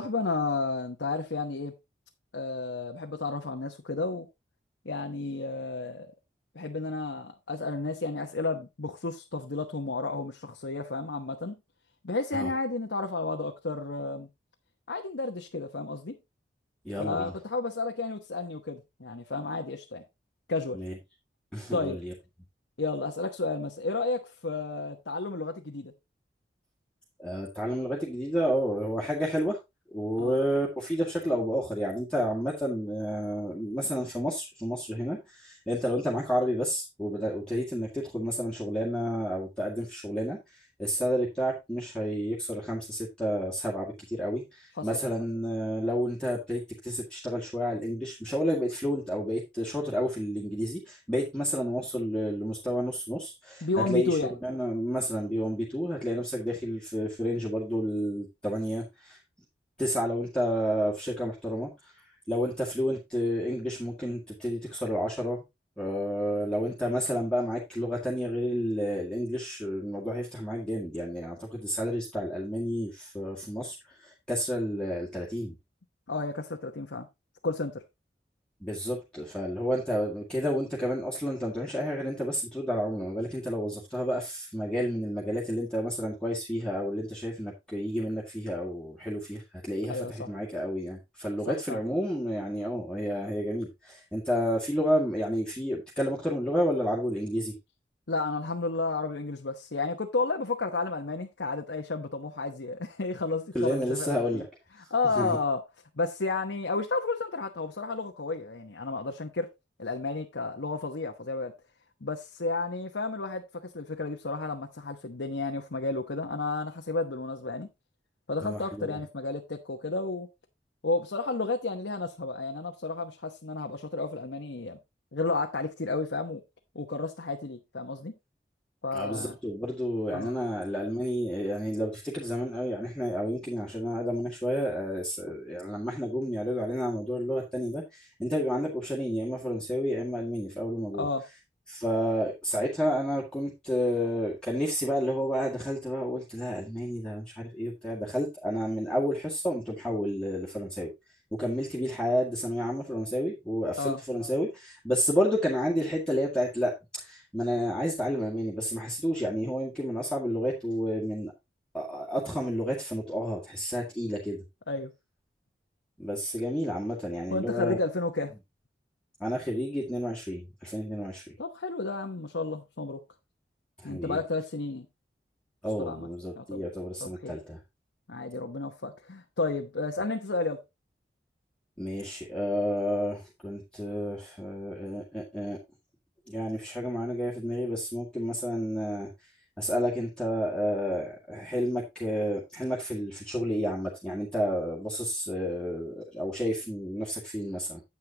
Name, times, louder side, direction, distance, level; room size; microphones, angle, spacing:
voice 1, 0.0-1.7 2.3-4.3 4.8-6.1 6.5-11.6 12.0-14.3 14.9-16.2 17.0-20.0 20.5-20.8 21.7-22.0 22.8-25.9 30.2-30.4 44.8-44.9 53.6-54.3 76.1-77.1 77.4-77.8 89.9-90.3 91.5-91.8 98.1-104.4 104.9-105.6 105.9-109.5 109.8-111.5 112.0-117.7 118.3-120.3 120.8-124.8 125.1-126.4 126.7-128.2 128.8-129.3 130.1-130.4 141.0-141.3 153.8-154.0 164.7-164.9 167.3-168.3 171.4-173.0 173.8-174.9 175.8-176.1 176.4-176.6 177.0-177.4 178.1-180.6, left 3 dB, 80° left, 1.0 m, -32 dB
voice 2, 16.8-17.3 20.7-21.0 21.5-22.1 27.2-29.6 29.9-59.2 59.8-65.4 65.8-75.6 78.6-97.5 103.5-104.5 104.8-104.9 105.2-105.4 118.4-119.0 128.9-141.1 141.7-150.9 151.3-161.3 161.7-164.4 166.0-167.8 169.2-171.3 173.8-174.2 175.6-177.6 181.8-185.6 186.3-197.8, equal, 5° left, 2.0 m, -30 dB
9.7 x 8.6 x 2.9 m
head